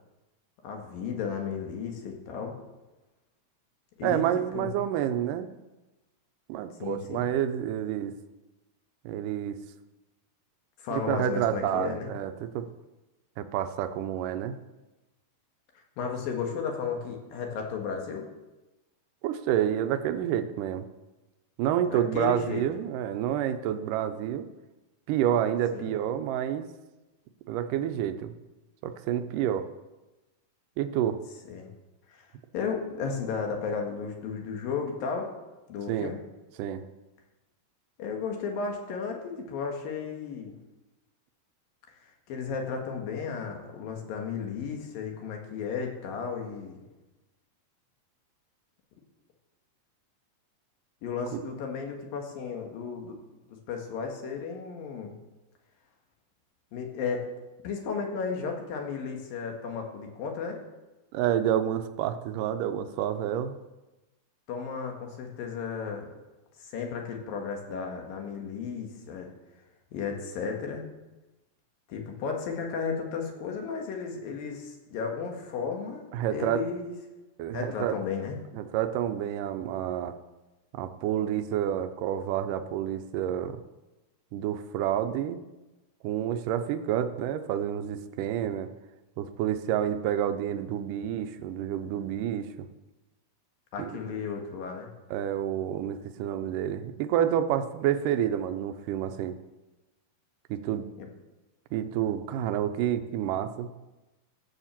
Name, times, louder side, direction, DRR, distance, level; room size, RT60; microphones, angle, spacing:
voice 1, 0.6-2.5 4.0-4.2 4.5-4.7 6.8-7.3 10.8-12.1 16.0-18.3 21.9-22.6 25.7-25.9 31.5-31.7 32.1-32.2 32.5-35.3 35.7-36.2 38.0-40.5 42.3-46.8 51.0-53.2 53.5-55.2 56.7-57.3 57.6-60.6 64.5-66.1 66.6-69.3 69.9-70.9 71.9-76.0 76.3-76.9 77.5-78.4 93.7-94.9 101.0-101.1, left 5 dB, 75° left, 2 dB, 3.5 m, -34 dB
voice 2, 4.0-5.5 6.5-8.1 9.0-9.6 10.9-12.7 13.4-14.6 19.2-20.9 21.6-24.5 25.1-26.7 27.5-28.3 28.8-29.7 30.8-31.2 35.9-36.1 36.6-36.8 51.3-51.4 61.1-63.6 76.1-76.6 77.4-78.0 78.5-80.2 80.7-83.6 84.3-85.4 86.0-88.7 89.2-92.7 93.8-94.0 95.1-99.4 100.5-100.9 101.7-103.7, right 10 dB, 75° right, 9 dB, 2.3 m, -29 dB
14.5 x 7.6 x 7.4 m, 1.1 s
omnidirectional pair, 4.1 m